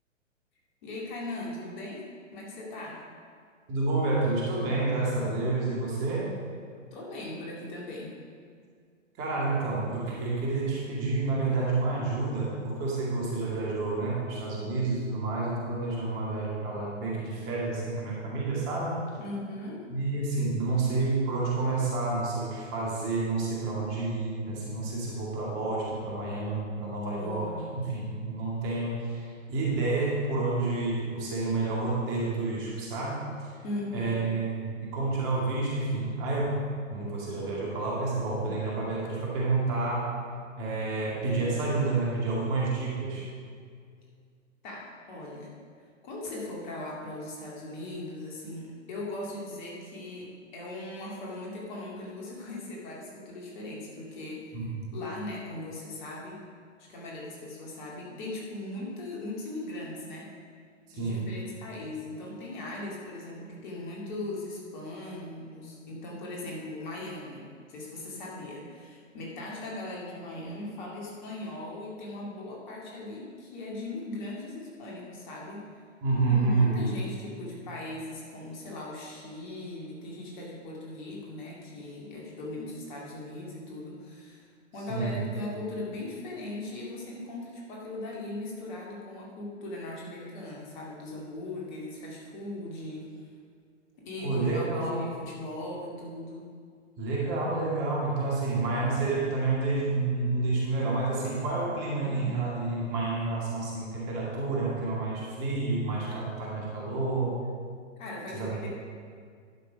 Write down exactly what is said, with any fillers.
E aí, Kainan, tudo bem? Como é que você tá? Tudo bom, Beatriz? Estou bem, graças a Deus. E você? Tô bem por aqui também. Cara, então, eu, que- eu queria te pedir, na verdade, uma ajuda, porque eu sei que você já viajou, né, para os Estados Unidos e tudo mais. Eu estou planejando uma viagem para lá, meio que de férias, assim, com a minha família, sabe? Uhum. E, assim, eu não sei por onde começar, não sei o que fazer, não sei para onde ir, assim, não sei se eu vou para Boston, para Miami, para Nova York, enfim, não tenho ideia de por onde tipo, seria o melhor roteiro turístico, sabe? Uhum. E como tirar o visto, enfim. Aí eu, como você já viajou para lá, eu pensei, bom, vou ligar para Beatriz para perguntar, é, pedir essa ajuda, né? Pedir algumas dicas. Tá, olha, quando você for pra lá, para os Estados Unidos, assim, eu gosto de dizer que é uma forma muito econômica de você conhecer várias culturas diferentes, porque Uhum. lá, né, como você sabe, acho que a maioria das pessoas sabe, tem, tipo, muita, muitos imigrantes, né, de Sim. diferentes países. Então, tem áreas, por exemplo, que tem muitos hispanos. Então, por exemplo, Miami, não sei se você sabia. Metade da galera de Miami fala espanhol e tem uma boa parte ali que é de imigrantes hispânicos, sabe? E Uhum, muita uhum. gente, tipo, de países como, sei lá, o Chile, tem gente que é de Porto Rico, né, que é de domínio dos Estados Unidos e tudo. Uma galera que Sim. tem uma cultura bem diferente e você encontra, tipo, aquilo dali misturado com a cultura norte-americana, sabe? Dos hambúrgueres, fast food Pô, e jogos de legal. futebol e tudo. Legal, legal. Então, assim, Miami seria também um, de- um um destino legal. Mas, assim, qual é o clima em, rela- em Miami em relação, assim, temperatura? É um clima mais frio, mais, ca- faz mais calor? Cara, vai Você sabe? depender.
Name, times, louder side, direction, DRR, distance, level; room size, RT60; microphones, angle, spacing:
voice 1, 0.8-2.1 2.3-3.0 6.9-8.1 19.2-19.9 27.2-27.9 33.6-34.3 41.2-41.7 44.6-45.5 46.0-54.5 54.9-56.4 56.8-60.3 60.9-75.6 76.3-84.5 84.7-93.1 94.0-96.5 102.0-102.4 108.0-108.7, left 2 dB, 35° left, -3 dB, 2.4 m, -39 dB
voice 2, 3.7-6.4 9.2-19.0 19.9-33.5 33.9-40.1 40.6-43.2 54.5-54.9 60.9-61.3 76.0-76.8 84.9-85.2 94.2-95.0 97.0-107.5 108.3-108.7, right 3 dB, 25° right, -5 dB, 2.4 m, -29 dB
11.0 x 5.9 x 5.2 m, 2.1 s
figure-of-eight pair, 125°, 39 cm